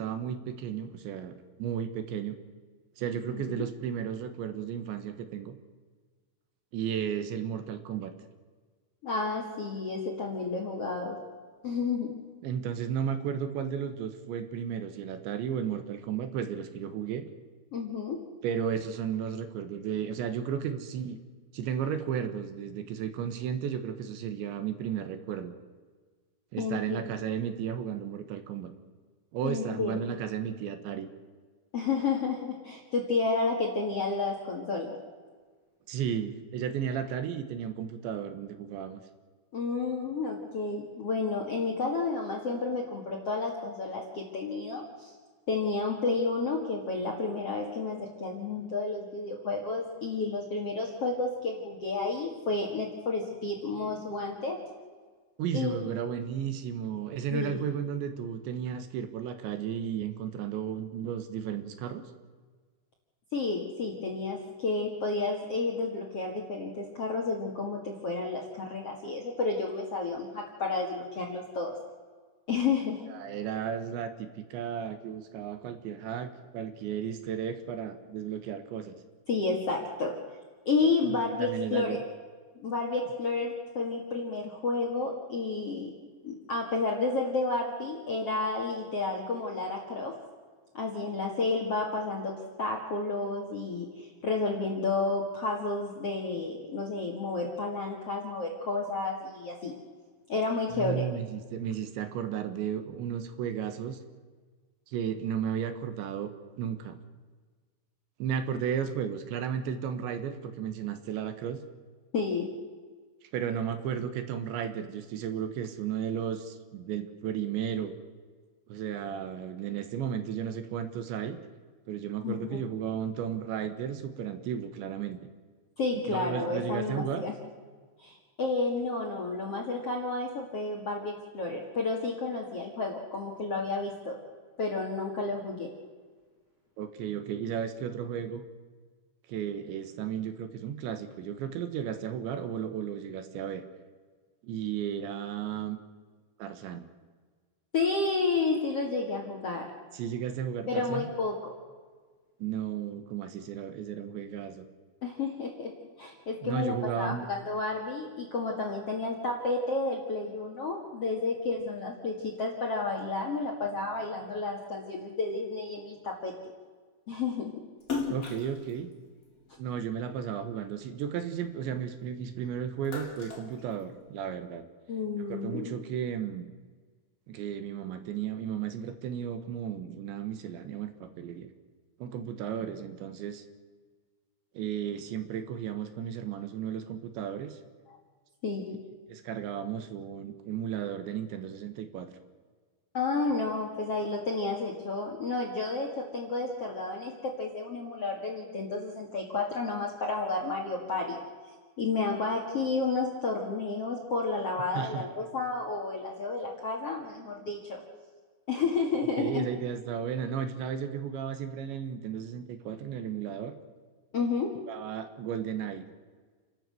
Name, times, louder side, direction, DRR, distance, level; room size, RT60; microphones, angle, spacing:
voice 1, 0.0-1.3 1.6-2.4 3.0-5.6 6.7-8.1 12.4-17.3 18.4-21.2 21.5-25.5 26.5-28.7 29.3-31.1 35.9-39.0 55.4-62.0 73.1-79.0 81.4-82.0 100.7-104.0 104.9-106.3 106.6-107.0 108.2-111.6 113.3-118.0 118.7-121.4 121.9-125.2 125.9-127.3 136.8-138.4 139.3-143.7 144.4-145.8 146.4-146.9 149.9-151.1 152.4-154.7 156.4-157.3 168.1-168.9 169.6-174.7 175.3-176.5 177.3-181.5 182.0-183.4 184.6-187.6 189.1-192.1 204.8-205.1 209.2-213.6 214.7-215.8, right 8 dB, 70° right, 9 dB, 3.4 m, -34 dB
voice 2, 3.1-3.4 9.0-11.2 11.6-12.2 17.7-18.2 26.6-27.0 29.4-30.0 31.7-35.0 39.5-45.1 45.5-54.6 55.5-55.8 57.3-57.6 63.3-71.8 72.5-73.0 79.3-80.1 80.7-82.0 82.6-85.9 86.2-90.2 90.7-99.7 100.3-101.1 112.1-112.5 122.2-122.6 125.8-127.4 128.0-134.2 134.6-135.7 147.7-149.7 150.7-151.6 155.0-155.7 156.0-166.4 167.1-167.6 174.9-175.6 188.4-188.8 192.9-201.2 201.8-207.8 208.5-209.5 214.1-214.5, left 3 dB, 50° left, 0 dB, 1.9 m, -31 dB
Splash splatter, 167.8-170.4 170.8-172.3 172.6-174.3, left 5 dB, 25° left, 1.9 m, -38 dB
30.0 x 12.5 x 7.8 m, 1.5 s
omnidirectional pair, 5.6 m